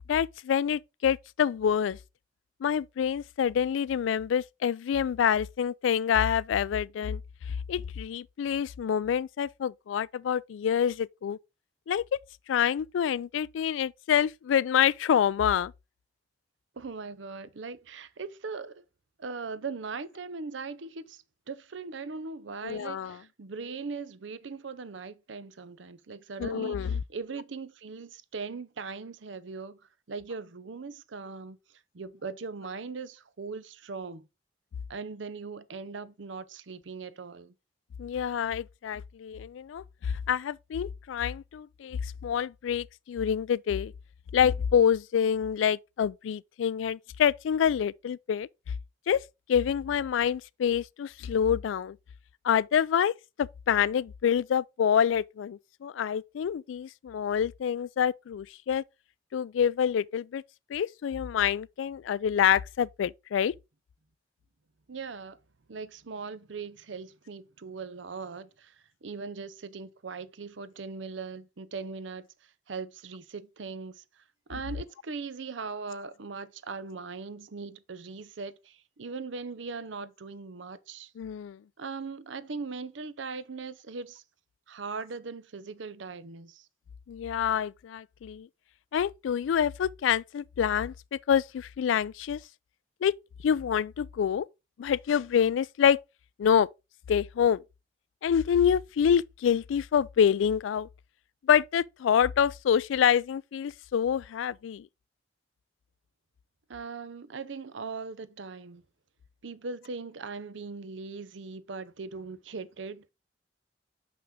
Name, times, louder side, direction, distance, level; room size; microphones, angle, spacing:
voice 1, 0.1-2.0 2.6-7.2 7.5-11.4 11.9-12.2 12.5-15.7 22.6-23.2 26.4-27.0 38.0-43.9 44.3-48.5 49.1-49.2 49.5-52.0 52.4-58.8 59.3-60.4 60.7-63.5 81.2-81.6 87.1-88.5 88.9-92.4 93.0-93.1 93.4-94.5 94.8-96.0 96.4-96.7 97.1-97.6 98.2-100.9 101.4-104.9, left 8 dB, 85° left, 0.3 m, -27 dB
voice 2, 16.8-18.8 19.2-29.8 30.1-31.6 31.9-34.3 34.9-37.5 64.9-65.4 65.7-68.8 69.0-74.0 74.5-81.1 81.8-84.2 84.7-86.7 106.7-108.8 109.4-113.1, right 4 dB, 75° right, 0.7 m, -40 dB
6.1 x 5.9 x 3.6 m
head